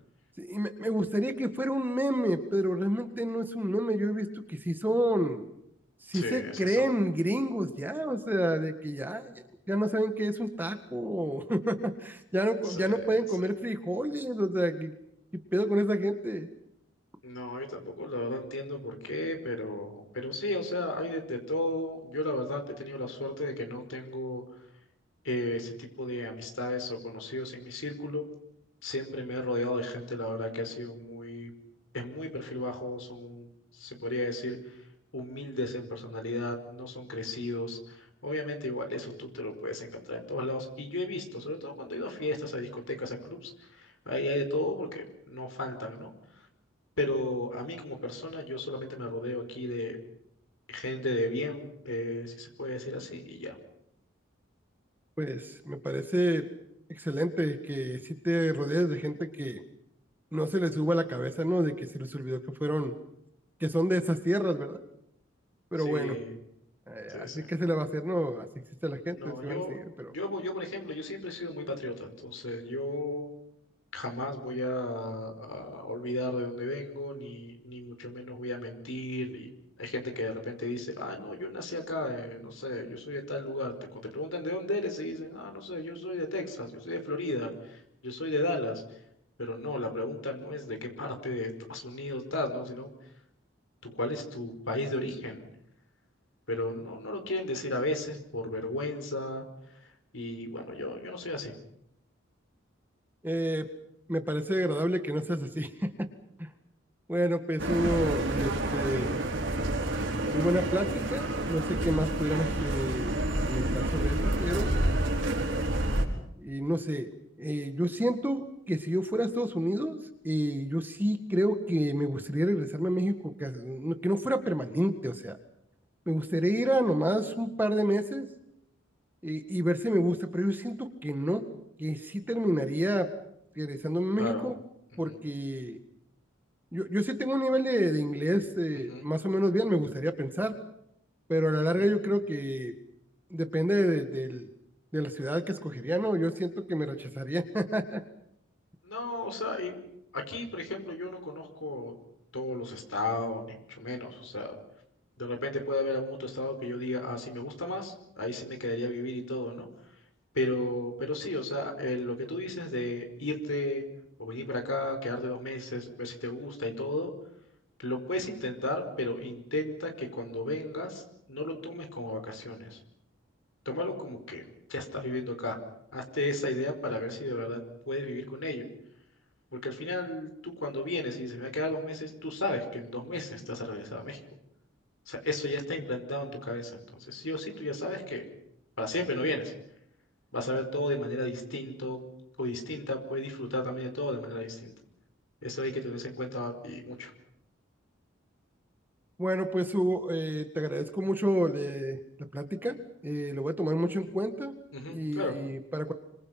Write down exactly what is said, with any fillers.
Sí, me, me gustaría que fuera un meme, pero realmente no es un meme. Yo he visto que sí son, sí, sí se sí creen son. gringos ya, o sea, de que ya, ya, ya no saben qué es un taco, ya no, Sí, ya no pueden sí. comer frijoles, o sea, ¿qué, qué pedo con esa gente? No, yo tampoco la verdad entiendo por qué, pero, pero sí, o sea, hay de, de todo. Yo la verdad he tenido la suerte de que no tengo eh, ese tipo de amistades o conocidos en mi círculo. Siempre me he rodeado de gente, la verdad que ha sido muy, es muy perfil bajo, son, se podría decir, humildes en personalidad, no son crecidos. Obviamente igual eso tú te lo puedes encontrar en todos lados. Y yo he visto, sobre todo cuando he ido a fiestas, a discotecas, a clubs, ahí hay de todo porque no faltan, ¿no? Pero a mí como persona, yo solamente me rodeo aquí de gente de bien, eh, si se puede decir así, y ya. Pues me parece excelente que sí te rodees de gente que no se les suba a la cabeza, ¿no? De que se les olvidó que fueron, que son de esas tierras, ¿verdad? Pero bueno, Sí, eh, sí, sí. así que se le va a hacer, ¿no? Así existe la gente, No, así van a yo, seguir, pero yo, yo, por ejemplo, yo siempre he sido muy patriota, entonces yo jamás voy a, a olvidar de dónde vengo, ni, ni mucho menos voy a mentir. Y hay gente que de repente dice, ah, no, yo nací acá, eh, no sé, yo soy de tal lugar. Te, cuando te preguntan de dónde eres, y dicen, ah, no sé, yo soy de Texas, yo soy de Florida, yo soy de Dallas. Pero no, la pregunta no es de qué parte de Estados Unidos estás, ¿no? Sino, tú, ¿cuál es tu país de origen? Pero no, no lo quieren decir a veces por vergüenza y bueno, yo, yo no soy así. eh, me parece agradable que no seas así. Bueno, pues uno, este, muy buena plática, no sé qué más pudiéramos eh, comentar sobre eso, pero y no sé, eh, yo siento que si yo fuera a Estados Unidos, eh, yo sí creo que me gustaría regresarme a México, que, no- que no fuera permanente, o sea, me gustaría ir a nomás un par de meses y, y ver si me gusta, pero yo siento que no, que sí terminaría regresándome a Claro. México Ujú, porque yo, yo sí tengo un nivel de, de inglés eh, ujú. más o menos bien, me gustaría pensar, pero a la larga yo creo que depende de, del- de la ciudad que escogería, ¿no? Yo siento que me rechazaría. No, o sea, y aquí, por ejemplo, yo no conozco todos los estados, ni mucho menos. O sea, de repente puede haber algún otro estado que yo diga, ah, sí me gusta más, ahí sí me quedaría a vivir y todo, ¿no? Pero, pero sí, o sea, eh, lo que tú dices de irte o venir para acá, quedarte dos meses, ver si te gusta y todo. Lo puedes intentar, pero intenta que cuando vengas no lo tomes como vacaciones. Tómalo como que ya estás viviendo acá. Hazte esa idea para ver si de verdad puedes vivir con ello. Porque al final tú cuando vienes y dices, me voy a quedar dos meses, tú sabes que en dos meses estás a regresar a México. O sea, eso ya está implantado en tu cabeza. Entonces, sí o sí, tú ya sabes que para siempre no vienes. Vas a ver todo de manera distinto o distinta. Puedes disfrutar también de todo de manera distinta. Eso hay que tener en cuenta y mucho. Bueno, pues Hugo, eh, te agradezco mucho de- la plática, eh, lo voy a tomar mucho en cuenta Ujú, claro. y para cuando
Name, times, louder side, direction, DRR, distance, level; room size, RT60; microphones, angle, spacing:
voice 1, 0.4-5.4 6.0-9.3 9.7-15.0 15.3-16.5 55.2-56.5 56.9-59.6 60.3-62.9 63.6-64.8 65.7-66.2 66.9-68.5 68.8-70.1 103.2-103.7 104.1-106.1 106.4-106.5 107.1-109.1 110.3-113.2 113.5-114.7 116.4-117.1 117.4-120.0 120.2-125.4 126.1-128.3 129.2-131.5 131.8-133.1 133.6-134.6 135.0-135.8 136.7-140.5 141.3-142.7 143.3-144.5 144.9-148.0 199.2-202.0 202.3-202.8 203.0-204.5 204.9-205.9, equal, 10° right, 7 dB, 1.8 m, -29 dB
voice 2, 6.1-6.9 12.6-13.0 17.2-24.4 25.2-28.2 28.8-31.5 31.9-34.6 35.1-43.5 43.8-46.1 47.0-50.0 50.7-53.6 65.8-66.3 67.1-67.5 69.1-69.7 70.1-73.3 73.9-79.5 79.8-83.7 84.1-88.8 89.4-92.9 93.8-95.5 96.5-99.5 100.1-101.5 134.2-134.4 135.0-135.2 138.9-139.0 141.8-141.9 148.8-149.8 150.1-151.9 152.3-154.5 155.2-159.7 160.3-163.8 164.2-167.1 167.8-171.0 171.3-172.8 173.6-174.4 174.7-175.6 175.9-177.6 177.9-178.6 179.5-184.2 185.1-186.8 187.1-188.2 188.8-189.5 190.3-192.0 192.4-194.7 195.4-197.1 204.0-204.1 204.7-205.4, left 1 dB, 80° left, 6 dB, 5.1 m, -34 dB
sound 1, 107.6-116.0, right 1 dB, 65° right, 5.0 m, -29 dB
28.0 x 25.5 x 6.0 m, 0.77 s
head